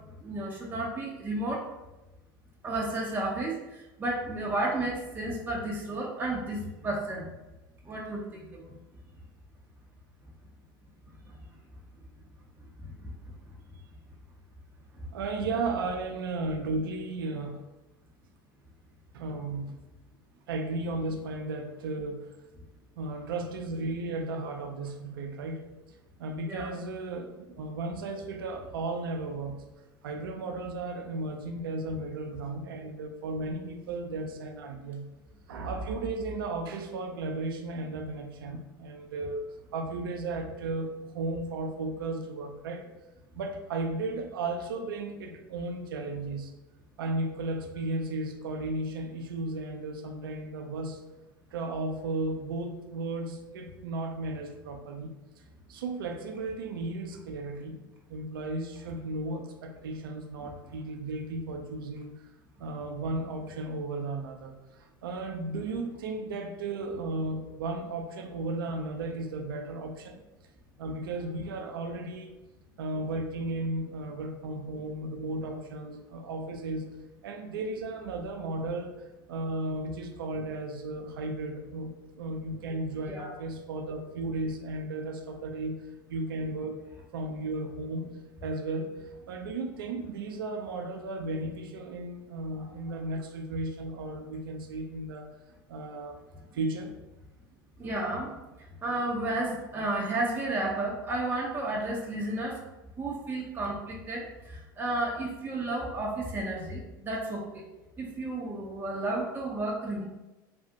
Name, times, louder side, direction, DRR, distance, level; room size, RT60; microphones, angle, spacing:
voice 1, 0.2-1.7 2.6-7.3 7.8-8.7 12.8-13.1 26.5-26.7 83.1-83.3 97.8-98.3 98.8-102.6 103.0-107.7 108.0-110.0, right 2 dB, 15° right, -3 dB, 0.6 m, -32 dB
voice 2, 15.1-17.6 19.1-19.7 20.5-22.3 23.0-25.6 26.2-29.6 30.0-35.1 35.5-39.4 39.7-42.9 43.3-46.5 47.0-51.0 51.5-55.1 55.7-57.8 58.1-62.1 62.6-70.2 70.8-72.4 72.8-76.9 77.2-78.9 79.3-85.8 86.1-86.8 87.1-88.1 88.4-88.9 89.3-95.3 95.7-96.2 96.5-97.0, right 2 dB, 80° right, 5 dB, 0.4 m, -34 dB
3.3 x 2.1 x 2.7 m, 1.0 s
hypercardioid pair, 85°, 12 cm